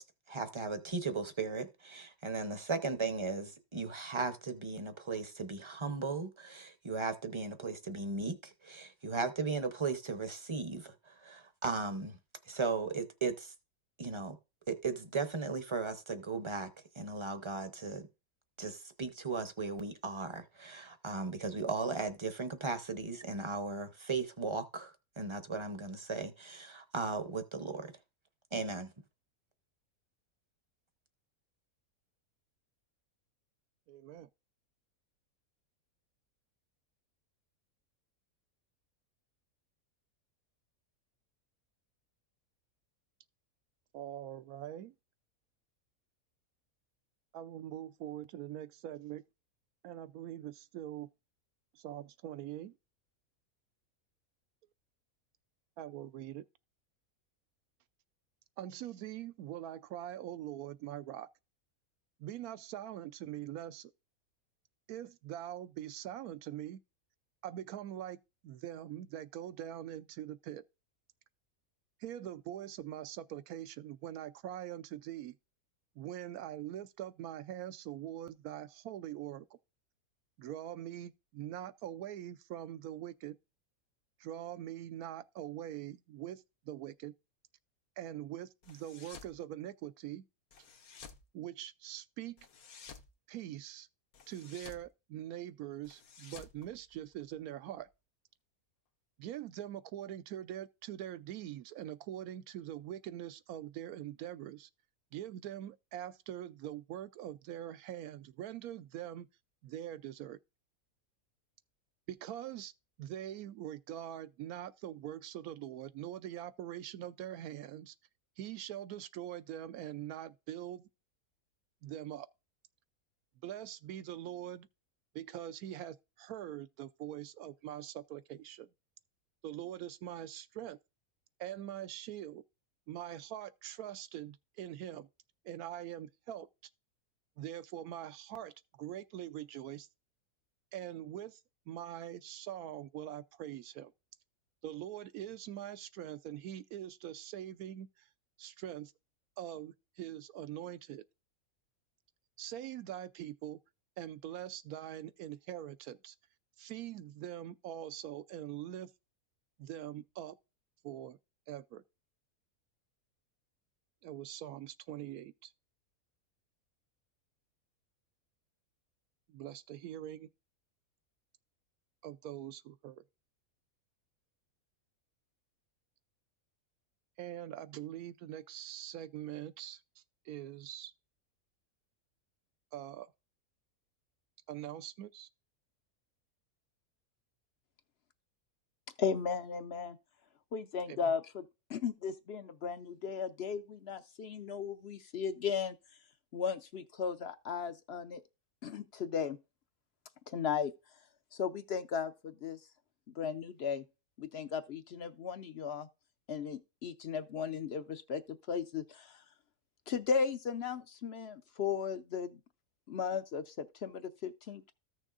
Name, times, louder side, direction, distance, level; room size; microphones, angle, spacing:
voice 1, 0.0-12.2 12.5-13.5 14.0-14.4 14.7-16.7 17.0-18.1 18.6-27.9 28.5-28.9, right 4 dB, 25° right, 0.6 m, -37 dB
voice 2, 33.9-34.3 43.9-44.9 47.3-49.2 49.8-51.1 51.7-52.8 55.8-56.5 58.6-61.3 62.2-63.9 64.9-66.8 67.4-70.6 72.0-75.4 76.0-79.5 80.4-83.4 84.2-87.1 88.0-90.2 91.3-92.5 93.3-93.9 94.3-97.9 99.2-104.7 105.1-109.3 109.6-110.4 112.1-112.7 113.0-117.9 118.4-120.9 121.8-122.3 123.4-124.7 125.1-128.7 129.4-130.8 131.4-132.4 132.9-135.1 135.4-136.5 137.4-139.9 140.7-141.4 141.7-143.9 144.6-148.1 148.4-148.9 149.4-151.0 152.4-153.6 154.0-156.2 156.6-158.9 159.6-160.3 160.8-161.2 161.5-161.8 164.0-165.5 169.3-170.3 172.0-173.0 177.2-180.9 182.7-183.1 184.5-185.3 190.9-191.0, right 12 dB, 80° right, 1.1 m, -43 dB
sound 1, 88.6-89.4 90.5-91.2 92.4-93.1 94.1-94.9 95.8-97.4, left 6 dB, 75° left, 1.5 m, -53 dB
voice 3, 189.0-190.0 190.5-191.4 191.7-195.7 196.3-198.2 198.6-199.4 200.3-200.7 201.3-202.6 203.2-203.8 204.2-205.9 206.3-209.2 209.9-212.4 212.9-214.7, left 6 dB, 60° left, 0.7 m, -36 dB
14.5 x 6.2 x 2.5 m
omnidirectional pair, 1.6 m